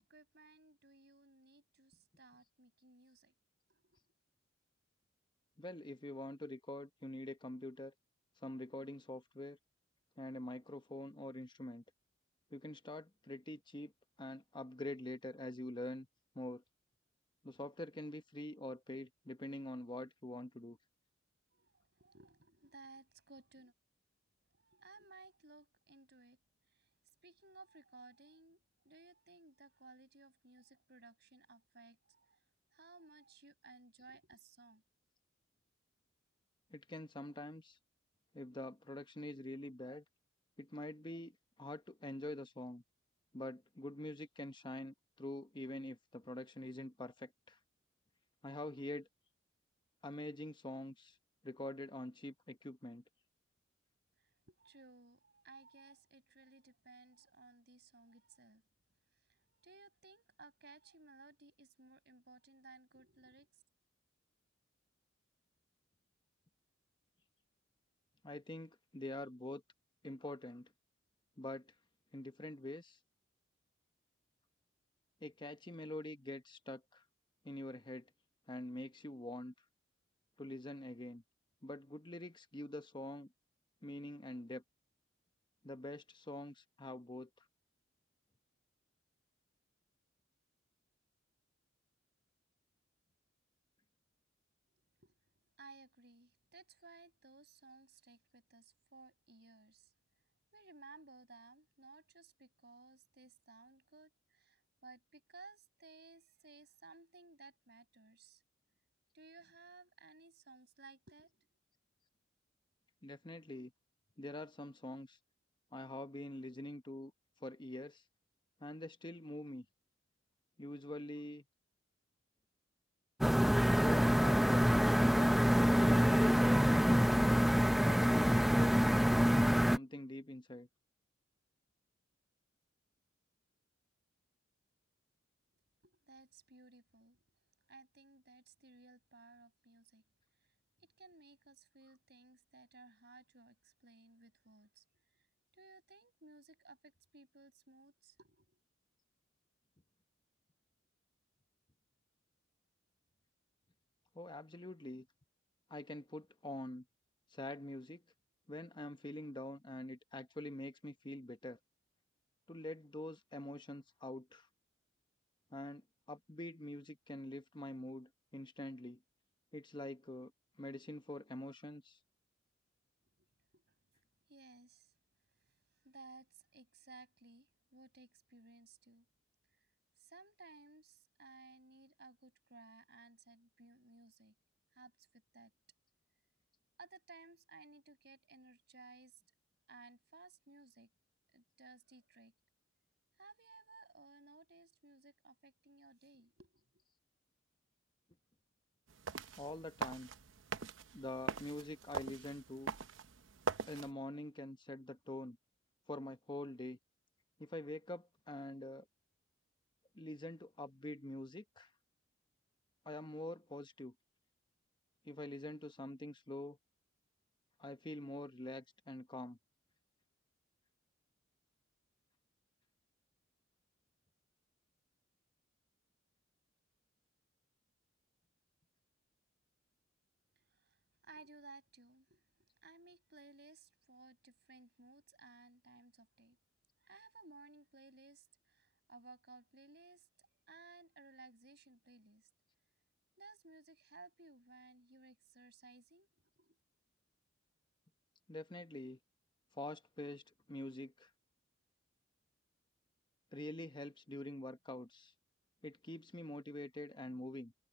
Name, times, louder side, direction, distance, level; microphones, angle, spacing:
voice 1, 0.0-3.3 3.7-4.0 21.5-23.7 24.5-26.4 26.7-26.9 27.2-32.4 32.7-34.8 54.2-58.6 59.3-63.5 94.7-95.1 95.6-99.9 100.5-108.4 109.1-111.5 135.8-137.2 137.6-140.0 140.4-144.8 145.1-145.2 145.5-148.6 173.2-173.3 173.5-173.8 174.3-174.9 175.4-175.6 175.8-179.1 180.0-184.3 184.7-185.5 186.8-189.2 189.7-190.9 191.3-192.3 193.2-196.8 230.4-230.8 231.0-236.4 236.8-240.1 240.5-242.3 243.2-246.1 246.4-246.6, right 3 dB, 60° right, 7.0 m, -59 dB
voice 2, 5.6-7.9 8.4-9.6 10.2-11.8 12.5-13.9 14.2-16.1 16.3-16.6 17.4-20.8 36.7-37.8 38.3-40.0 40.6-42.8 43.3-47.6 48.4-49.1 50.0-51.2 51.4-53.0 68.2-69.6 70.0-70.7 71.4-71.7 72.1-73.0 75.2-77.0 77.4-78.1 78.5-79.5 80.4-81.2 81.6-83.3 83.8-84.6 85.6-87.3 113.0-113.7 114.2-115.2 115.7-117.1 117.4-118.0 118.6-119.6 120.6-121.4 123.7-124.7 125.1-127.4 127.8-130.7 154.1-155.1 155.7-156.8 157.3-158.0 158.5-161.6 162.5-164.5 165.5-165.8 166.1-169.0 169.5-170.3 170.6-172.0 199.4-200.1 200.9-202.7 203.7-205.4 205.9-206.8 207.4-208.8 209.9-211.7 212.8-213.9 215.0-216.6 217.6-219.4 248.3-249.0 249.5-250.2 250.5-251.1 253.3-255.1 255.6-257.5, left 1 dB, 25° left, 1.0 m, -46 dB
sound 1, 123.2-129.8, equal, ahead, 0.5 m, -27 dB
sound 2, 198.9-203.9, right 5 dB, 75° right, 0.9 m, -43 dB
head